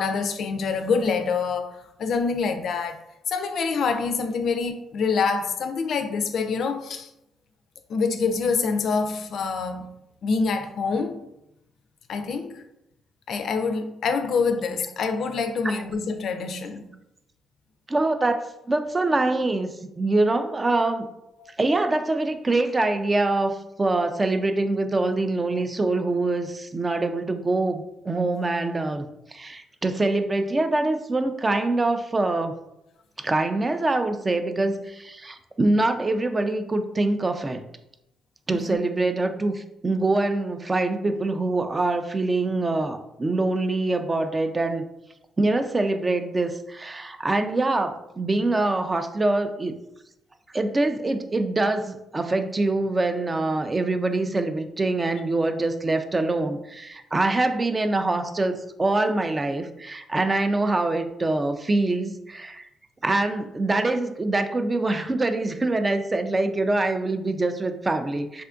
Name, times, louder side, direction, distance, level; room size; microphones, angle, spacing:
voice 1, 0.0-3.0 3.3-7.1 7.9-9.9 10.2-11.2 12.1-12.6 13.3-17.0 21.4-21.5 38.5-38.8, left 5 dB, 65° left, 0.3 m, -26 dB
voice 2, 17.9-21.1 21.6-32.6 33.2-37.6 38.5-44.8 45.4-49.8 50.5-62.7 63.0-68.4, right 2 dB, 25° right, 0.3 m, -24 dB
3.6 x 2.4 x 2.3 m
cardioid pair, 90°, 0 cm